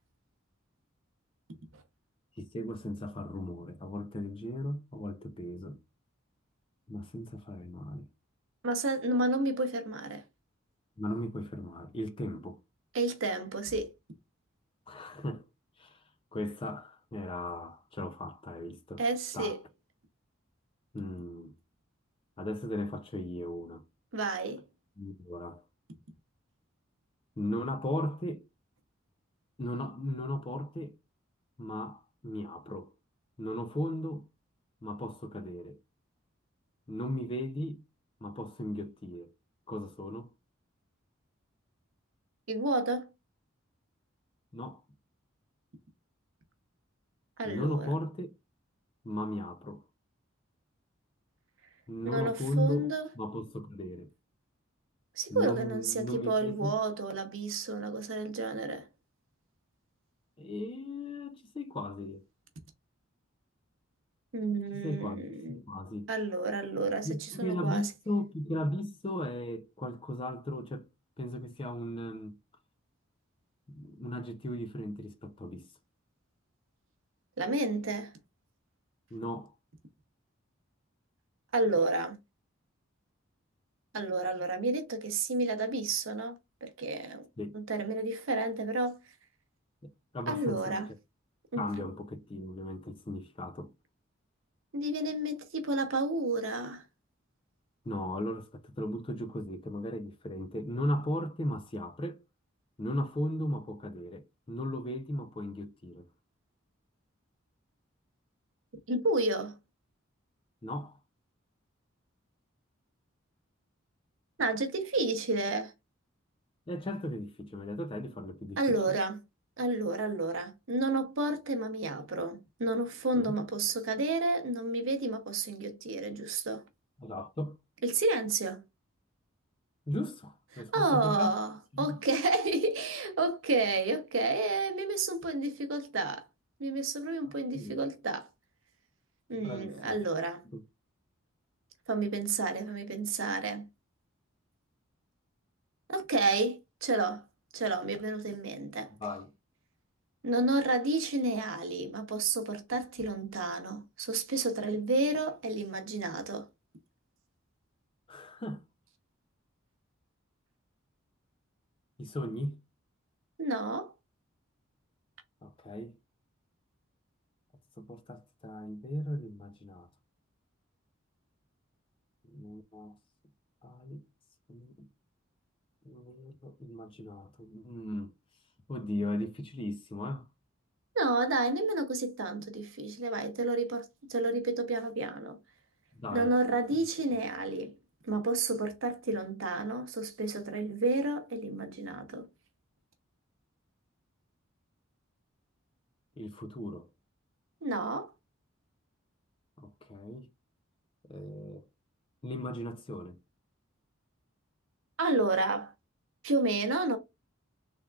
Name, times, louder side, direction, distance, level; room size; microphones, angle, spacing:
voice 1, 2.4-5.8 6.9-8.1 11.0-12.6 14.9-15.4 15.8-16.0 16.3-19.0 19.3-19.6 20.9-21.5 22.4-23.8 25.0-25.6 27.4-28.5 29.6-31.0 31.6-32.9 33.4-34.3 34.8-35.8 36.9-37.8 38.2-39.3 39.7-40.3 44.5-44.8 47.4-48.3 49.0-49.8 51.9-54.1 55.3-56.8 60.4-62.2 64.7-66.1 67.0-70.9 71.2-72.4 73.7-75.7 79.1-79.5 87.4-87.6 89.8-90.8 91.6-93.7 97.9-102.2 102.8-106.1 110.6-111.0 116.7-119.0 123.2-123.3 127.0-127.6 129.9-131.3 131.7-132.0 137.2-137.8 139.3-140.0 140.5-140.6 149.0-149.3 158.1-158.6 162.0-162.6 165.4-166.0 167.8-169.9 172.3-173.0 173.6-174.0 174.5-174.9 175.8-178.1 178.7-180.3 185.9-186.3 186.7-186.8 196.2-196.9 199.6-200.3 201.1-201.6 202.2-203.2, left 1 dB, 25° left, 0.4 m, -37 dB
voice 2, 8.6-10.2 12.9-13.9 19.0-19.6 24.1-24.6 42.5-43.1 47.4-47.9 52.0-53.1 55.2-58.9 64.3-65.6 66.1-67.9 77.4-78.1 81.5-82.2 83.9-87.3 87.5-89.0 90.3-90.9 91.5-91.9 94.7-96.8 108.9-109.5 114.4-115.7 118.6-119.2 119.6-126.6 127.8-128.6 130.7-136.2 136.6-138.3 139.3-140.4 141.9-143.7 145.9-147.2 147.5-148.9 150.2-156.5 163.4-163.9 180.9-185.4 186.1-187.7 188.0-192.3 197.6-198.1 205.0-205.7 206.2-207.0, right 2 dB, 75° right, 0.7 m, -31 dB
3.5 x 3.4 x 2.3 m
head